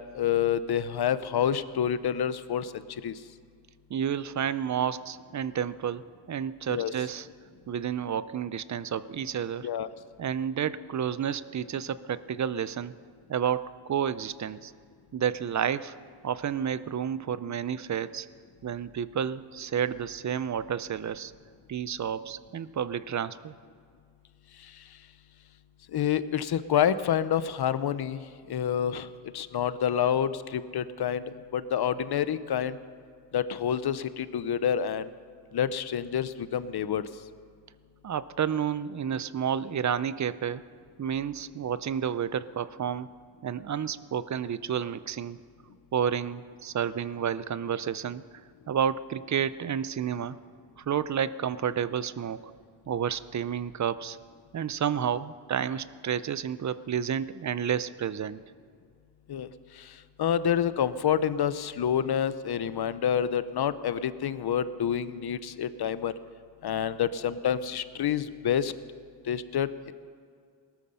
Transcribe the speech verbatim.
Uh, they have housed storytellers for centuries. You will find mosques and temple and Yes, churches within walking distance of each other, yes, and that closeness teaches a practical lesson about coexistence, that life often make room for many faiths when people share the same water sellers, tea shops and public transport. Eh, it's a quiet kind of harmony. Uh, it's not the loud, scripted kind, but the ordinary kind that holds the city together and lets strangers become neighbors. Afternoon in a small Irani cafe means watching the waiter perform an unspoken ritual, mixing, pouring, serving, while conversation about cricket and cinema float like comfortable smoke over steaming cups, and somehow time stretches into a pleasant endless present. Yes. Uh, there is a comfort in the slowness, a reminder that not everything worth doing needs a timer, and that sometimes history is best tested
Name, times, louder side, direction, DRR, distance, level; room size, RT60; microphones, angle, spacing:
voice 1, 0.1-2.7 3.0-3.1 6.7-6.9 9.6-9.9 25.9-28.2 28.5-29.1 29.3-32.8 33.3-35.1 35.5-37.1 59.3-59.5 59.8-59.9 60.2-66.1 66.6-68.7 69.3-69.9, left 9 dB, 60° left, 14 dB, 0.7 m, -28 dB
voice 2, 3.9-7.3 7.7-9.7 10.2-12.9 13.3-14.7 15.1-16.0 16.2-18.3 18.6-21.3 21.7-23.5 38.0-40.6 41.0-43.1 43.4-45.4 45.9-48.2 48.7-50.4 50.8-52.5 52.9-54.2 54.5-58.4, right 8 dB, 40° right, 16 dB, 0.5 m, -30 dB
19.0 x 13.0 x 5.6 m, 2.1 s
cardioid pair, 100°, 44 cm